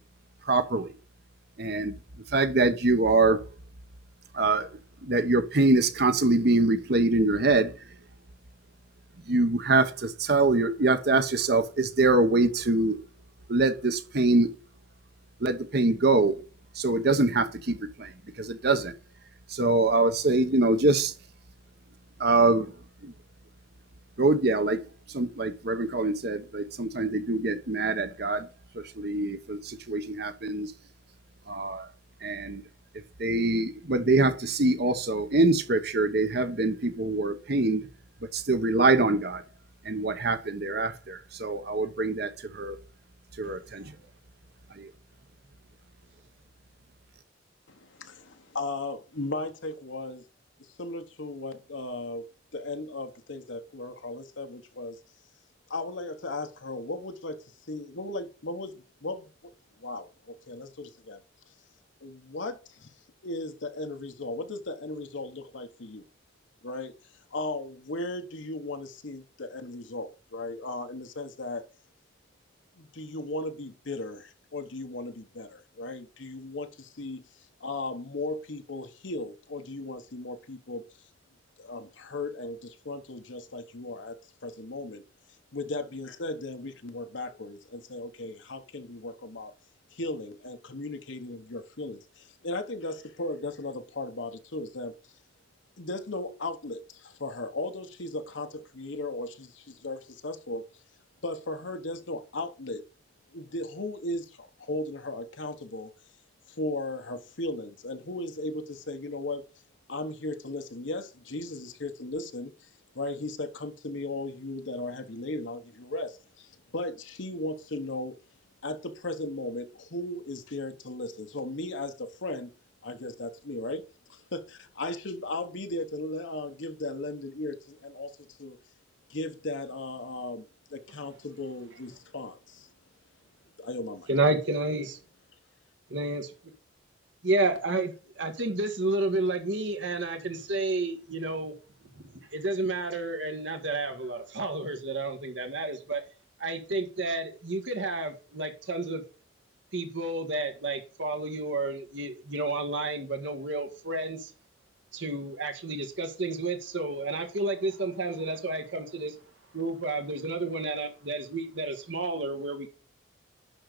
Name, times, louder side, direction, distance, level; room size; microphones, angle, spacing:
voice 1, 0.5-0.9 1.6-2.0 2.3-3.4 4.3-7.7 9.3-13.0 13.5-14.5 15.4-16.4 16.8-18.9 19.5-21.1 22.2-22.7 23.0-23.1 24.2-24.8 25.1-28.5 28.7-30.7 31.5-31.9 32.2-32.6 33.2-37.9 38.3-39.4 39.8-42.8 43.4-43.9 44.8-44.9, right 2 dB, 60° right, 1.0 m, -24 dB
voice 2, 47.7-50.2 50.6-52.3 52.5-55.0 55.7-59.3 59.8-61.2 62.0-62.9 63.2-66.0 66.6-71.6 72.8-80.8 81.6-84.2 84.4-85.0 85.5-89.5 89.9-94.9 95.8-100.6 101.2-102.8 103.3-105.9 106.5-109.4 109.9-112.7 112.9-118.2 118.6-122.5 122.8-123.8 124.1-128.6 129.1-132.7 133.6-134.1, left 2 dB, 85° left, 1.2 m, -36 dB
voice 3, 134.1-135.0 135.9-136.3 137.2-137.9 138.2-141.5 142.3-146.0 146.4-149.1 149.7-154.3 154.9-159.2 159.5-162.7, right 2 dB, 80° right, 1.6 m, -30 dB
11.0 x 3.9 x 6.6 m
head